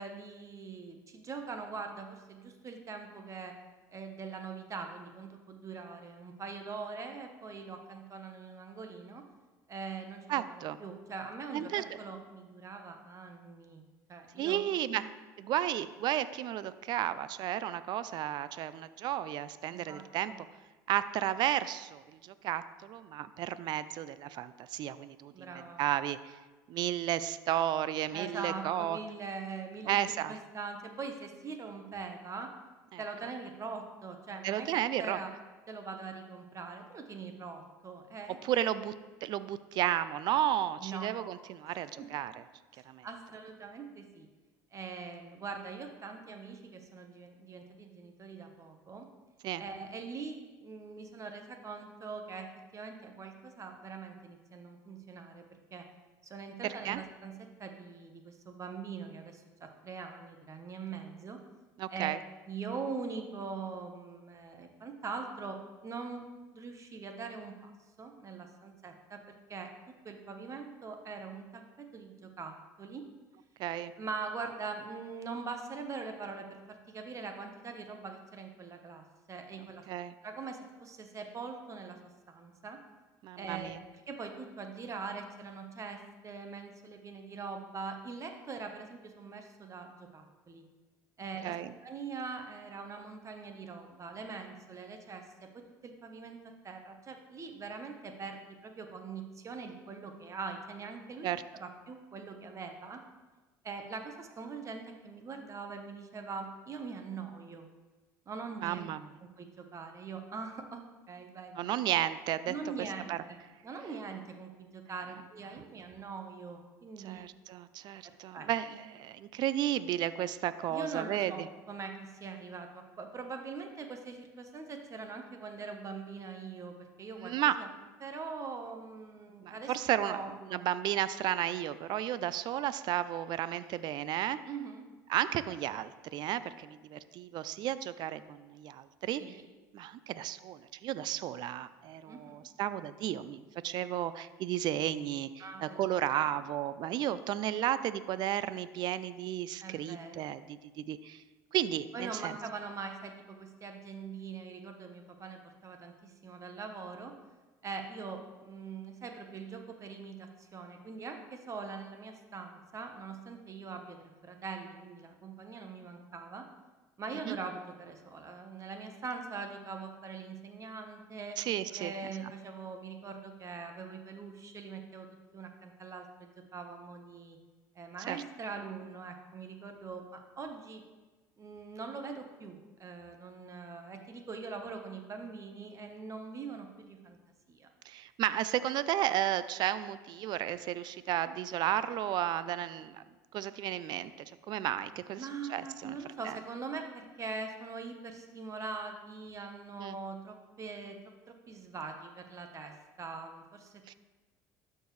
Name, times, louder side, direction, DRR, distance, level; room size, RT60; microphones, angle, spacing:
voice 1, 0.0-3.5 3.9-9.2 9.7-13.8 14.1-14.6 14.9-15.1 19.7-20.0 20.3-20.4 25.3-25.8 28.1-32.5 33.0-35.3 35.7-38.7 40.8-41.3 41.7-42.1 42.7-44.3 44.7-49.1 49.6-55.8 56.2-61.4 61.9-62.1 62.5-65.6 65.8-66.2 66.5-67.7 68.0-69.7 70.0-73.0 74.0-79.8 80.2-82.0 82.3-82.8 83.4-83.8 84.1-90.6 91.2-91.6 91.8-96.4 96.6-103.0 103.6-107.7 108.3-108.9 109.2-111.7 112.5-113.4 113.6-117.2 118.0-118.5 120.7-127.7 128.0-129.8 130.0-130.6 134.5-134.9 139.2-139.4 142.0-142.4 145.4-145.9 149.6-150.3 151.9-157.1 157.6-166.5 167.0-171.4 171.8-177.4 177.7-180.8 181.4-187.2 187.5-187.7 195.2-203.9, right 4 dB, 35° right, 5 dB, 1.0 m, -43 dB
voice 2, 10.3-10.8 11.5-11.8 14.4-15.0 15.4-20.5 20.9-26.4 26.7-29.0 29.9-30.4 32.9-33.0 34.4-35.2 38.4-38.9 39.2-42.3 42.9-43.1 49.4-49.6 56.8-57.0 61.8-62.2 73.6-73.9 79.9-80.1 83.2-83.8 91.4-91.7 101.2-101.4 108.6-109.0 111.6-112.5 113.1-113.2 117.0-121.5 127.2-127.6 129.4-130.2 130.5-134.4 135.1-139.4 139.7-151.2 151.5-152.3 167.3-167.4 171.4-172.3 178.1-178.2 187.9-193.0 193.3-194.1 194.5-196.0 196.2-196.4 199.8-199.9 203.9-204.0, right 12 dB, 60° right, 15 dB, 0.4 m, -33 dB
12.5 x 4.5 x 3.2 m, 1.3 s
supercardioid pair, 80°, 8 cm